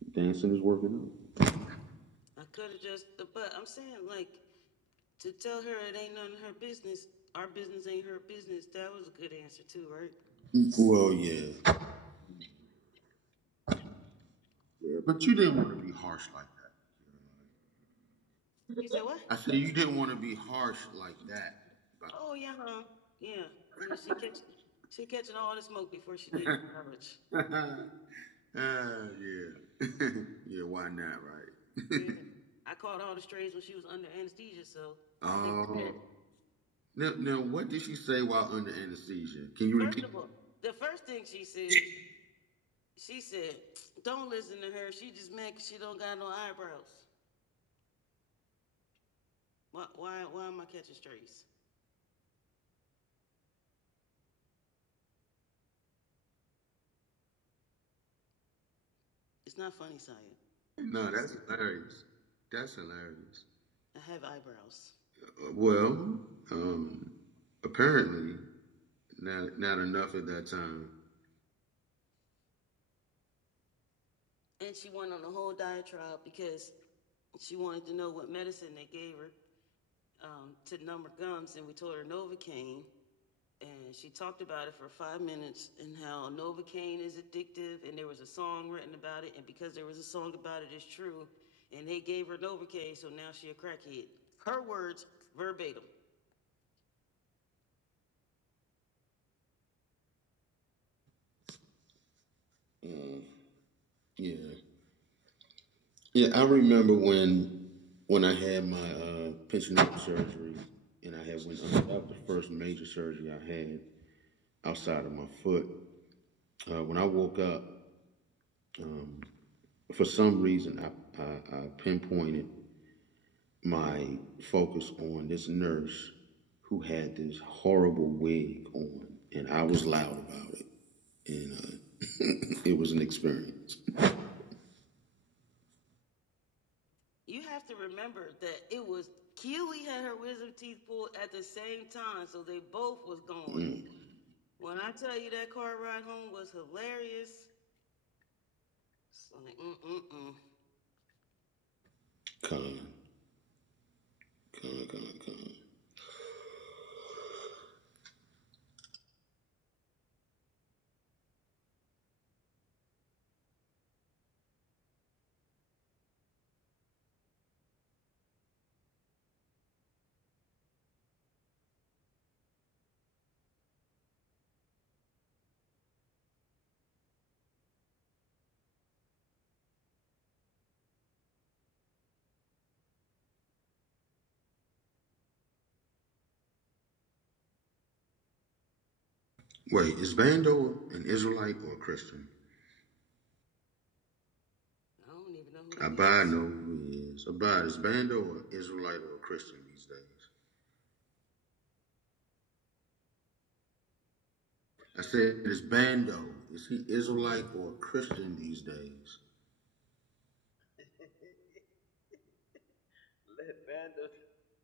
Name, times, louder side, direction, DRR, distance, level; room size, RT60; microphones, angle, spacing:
voice 1, 0.0-1.8 10.5-11.8 12.4-12.5 13.7-13.8 14.8-16.7 18.7-19.0 19.3-21.5 22.0-22.1 23.8-23.9 26.3-26.6 27.3-32.2 35.2-35.9 36.9-39.9 41.7-41.8 60.8-62.0 62.5-63.4 65.2-67.1 67.6-68.4 69.2-70.9 101.5-101.6 102.8-103.3 104.2-104.6 106.1-107.5 108.1-110.7 111.0-113.8 114.6-115.7 116.6-117.6 118.7-119.3 119.9-122.5 123.6-126.1 126.6-130.6 131.3-134.1 143.5-143.8 152.4-152.9 154.5-155.6 156.0-157.8 189.7-192.3 195.7-200.0 204.9-209.2, right 5 dB, 40° right, 12 dB, 1.5 m, -31 dB
voice 2, 2.4-4.3 5.2-7.1 7.3-10.1 12.2-12.4 18.8-19.2 22.1-22.9 23.2-24.3 24.9-27.2 31.9-32.1 32.6-35.0 35.4-35.9 39.8-40.3 40.6-41.8 43.0-47.0 49.7-51.4 59.5-60.4 60.9-61.5 63.9-65.0 74.6-76.7 77.3-79.3 80.2-82.9 83.6-91.3 91.5-94.1 94.4-95.0 95.3-95.9 137.3-139.1 139.4-143.7 144.6-147.5 149.1-150.4 195.0-196.1, left 9 dB, 55° left, 13 dB, 1.0 m, -42 dB
voice 3, 204.8-205.3 210.8-211.6 212.1-212.2 212.9-214.3, left 6 dB, 40° left, 10 dB, 1.6 m, -49 dB
23.5 x 23.5 x 7.1 m, 1.1 s
cardioid pair, 90°, 30 cm